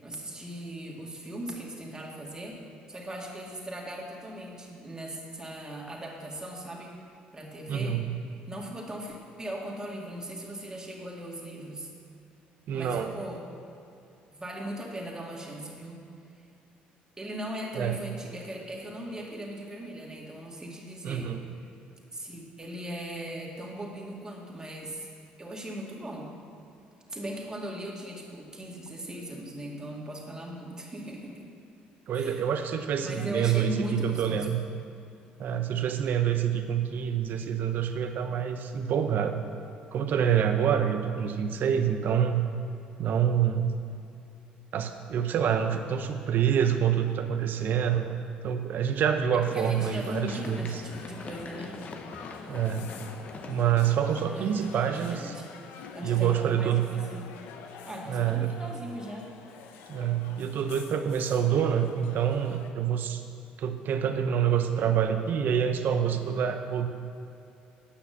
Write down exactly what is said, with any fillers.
assistir os filmes que eles tentaram fazer, só que eu acho que eles estragaram totalmente nessa adaptação, sabe, pra T V. Uhum. Não ficou tão fiel quanto ao livro. Não sei se você já chegou a ler os livros, mas não. Pô, vale muito a pena dar uma chance, viu? Ele não é tão é. infantil, é que, é que eu não li a Pirâmide Vermelha, né? Então eu não sei te dizer uhum. se ele é tão bobinho quanto, mas eu achei muito bom. Se bem que quando eu li eu tinha tipo quinze, dezesseis anos, né? Então eu não posso falar muito. Pois é, eu acho que se eu tivesse mas lendo eu esse aqui que eu tô lendo, ah, se eu tivesse lendo esse aqui com quinze, dezesseis anos, eu acho que eu ia estar mais empolgado. Como eu tô lendo ele agora, eu tô com uns vinte e seis, então não. Eu sei lá, eu não fico tão surpreso com tudo que está acontecendo. Então, a gente já viu a forma em vários filmes. É, mas faltam só quinze páginas e eu gosto de fazer tudo. É, é, e eu tô doido para começar o Duna, então eu vou, tô tentando terminar um negócio de trabalho aqui e aí antes do almoço eu vou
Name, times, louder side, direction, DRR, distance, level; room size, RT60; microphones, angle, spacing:
voice 1, 0.0-2.6 2.9-7.0 7.3-8.0 8.5-11.9 12.7-13.4 14.3-16.1 17.2-21.3 22.1-25.1 25.4-26.3 27.1-31.5 32.1-32.4 33.0-34.5 49.5-51.8 54.3-54.6 54.8-55.5 55.9-57.3 57.8-59.3, equal, 20° right, -1 dB, 2.2 m, -39 dB
voice 2, 7.7-8.1 12.7-13.1 17.7-18.0 21.0-21.4 32.1-34.6 35.4-39.4 39.9-42.4 43.0-43.8 44.7-48.2 48.4-50.8 52.5-52.9 53.5-55.3 56.0-56.9 58.1-58.5 59.9-63.2 63.6-66.9, right 8 dB, 60° right, 7 dB, 0.8 m, -27 dB
sound 1, 49.5-62.7, left 6 dB, 80° left, 0.7 m, -48 dB
Run, 49.5-57.4 57.9-58.0, left 4 dB, 40° left, 0.9 m, -45 dB
9.9 x 5.9 x 6.8 m, 2.6 s
supercardioid pair, 75°, 4 cm